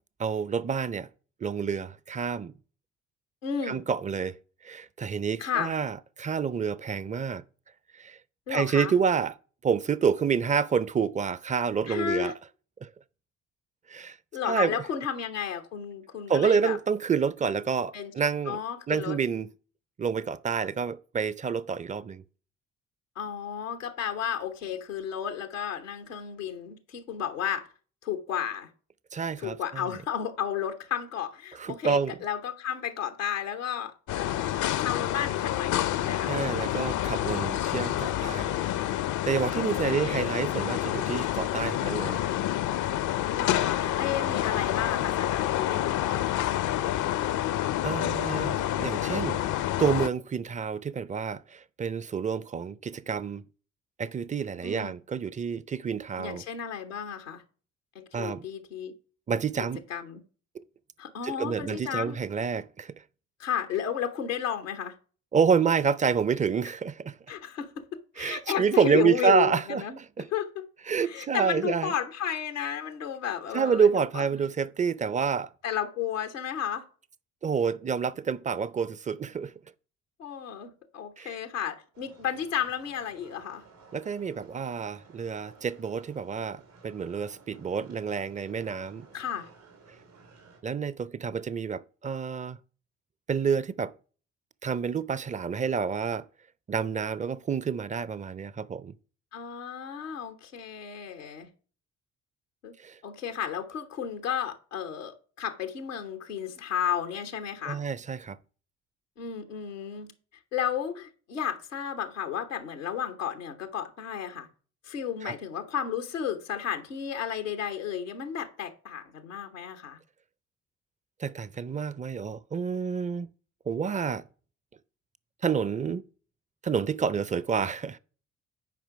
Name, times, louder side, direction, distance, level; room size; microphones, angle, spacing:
voice 1, 0.2-1.1 1.4-2.5 3.6-4.3 4.6-7.4 7.9-8.2 8.5-9.3 9.6-12.3 12.8-12.9 13.9-14.2 14.4-14.8 16.3-18.6 18.9-19.5 20.0-22.2 29.1-29.9 31.5-32.2 36.3-38.5 39.2-42.2 47.8-49.4 49.8-53.4 54.0-56.4 58.1-58.5 59.3-59.8 60.5-60.6 61.2-62.9 65.3-67.2 68.2-70.3 70.9-71.9 73.5-75.5 77.4-79.5 81.2-81.3 83.9-89.1 90.6-92.6 93.3-93.9 94.6-96.2 96.7-98.9 102.8-103.0 107.6-108.4 115.2-115.3 121.2-123.3 123.7-124.2 125.4-126.0 126.6-128.0, right 6 dB, 20° right, 0.5 m, -28 dB
voice 2, 3.4-3.8 5.4-5.8 8.5-8.9 11.9-12.3 14.3-16.8 17.9-18.1 18.5-19.2 23.2-27.7 28.0-28.7 29.4-36.4 39.5-40.3 43.3-47.2 54.6-55.0 56.2-57.4 57.9-58.9 59.6-60.2 61.0-62.2 63.4-64.9 67.3-67.9 68.2-70.0 70.3-70.7 71.0-73.9 74.1-74.2 75.6-76.8 80.2-83.6 89.1-89.5 99.3-101.5 102.6-102.7 103.0-107.8 109.2-110.1 110.5-114.5 114.8-120.0, left 9 dB, 90° left, 0.9 m, -33 dB
ambiance rue stereo, 34.1-50.1, left 13 dB, 55° left, 0.6 m, -28 dB
sound 1, 81.9-90.6, right 4 dB, 90° right, 3.1 m, -55 dB
9.4 x 4.9 x 4.7 m
hypercardioid pair, 45°, 37 cm